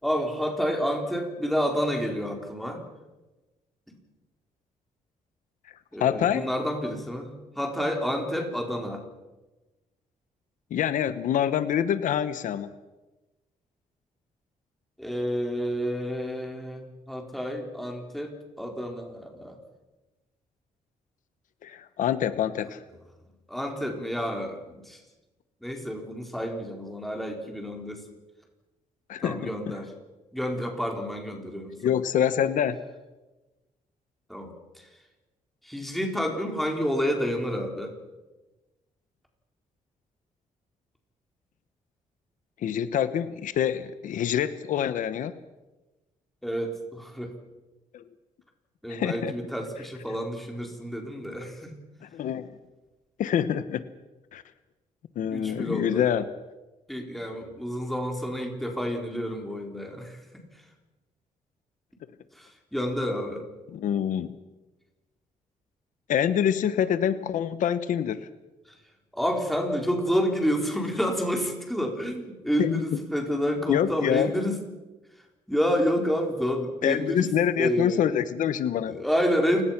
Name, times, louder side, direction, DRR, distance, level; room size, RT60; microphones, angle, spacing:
voice 1, 0.0-2.8 5.9-9.0 15.0-19.6 23.5-25.0 25.6-28.0 29.2-29.9 30.3-32.0 34.3-34.9 35.6-37.9 46.4-47.3 48.8-51.7 55.3-56.1 56.9-60.4 62.3-63.4 69.1-74.6 75.5-78.1 78.9-79.6, equal, ahead, 1 dB, 4.7 m, -29 dB
voice 2, 6.0-6.5 10.7-12.7 21.6-22.8 29.1-29.5 31.8-32.8 42.6-45.4 47.9-48.0 48.9-49.3 52.1-52.5 53.2-53.8 54.3-54.4 55.2-56.3 63.7-64.3 66.1-68.3 72.6-72.8 73.7-74.3 76.8-79.0, left 9 dB, 75° left, 13 dB, 1.1 m, -26 dB
29.0 x 18.0 x 6.0 m, 1.1 s
cardioid pair, 115°, 13 cm